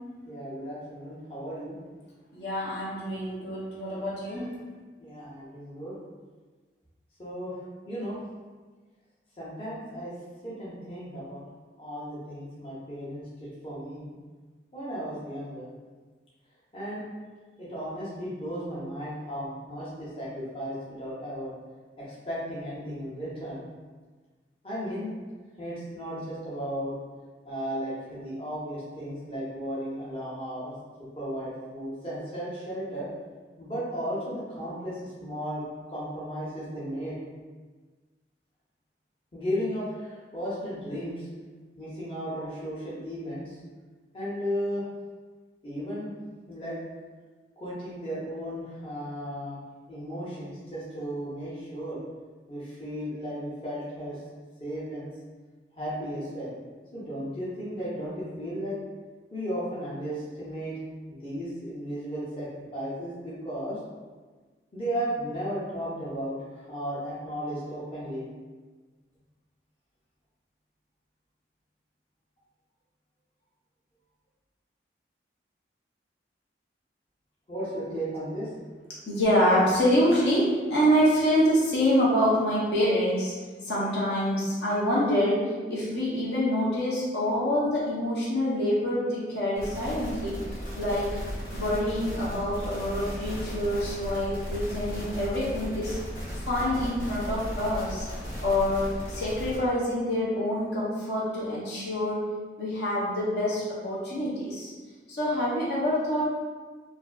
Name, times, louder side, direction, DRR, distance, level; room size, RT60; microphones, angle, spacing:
voice 1, 0.3-1.7 5.0-5.9 7.2-8.2 9.4-10.1 10.4-11.4 11.8-14.1 14.7-15.7 16.7-17.0 17.6-21.5 22.1-23.6 24.6-25.1 25.6-26.9 27.4-30.7 31.2-33.1 33.6-35.6 35.9-37.2 39.3-41.3 41.8-43.6 44.1-44.8 45.6-46.1 46.5-46.8 47.6-49.6 49.9-52.0 52.5-54.2 54.6-55.1 55.8-56.5 56.9-58.8 59.3-60.8 61.1-62.5 62.7-63.8 64.7-68.2 77.5-78.5, equal, 30° left, -9 dB, 0.8 m, -35 dB
voice 2, 2.3-4.5 79.1-83.3 83.6-90.4 90.7-91.1 91.5-95.9 96.4-98.0 98.4-102.2 102.6-104.7 105.1-106.2, equal, 65° left, -7 dB, 0.8 m, -26 dB
sound 1, 89.6-99.6, equal, 50° left, 1.2 m, -36 dB
3.3 x 2.5 x 2.4 m, 1.4 s
head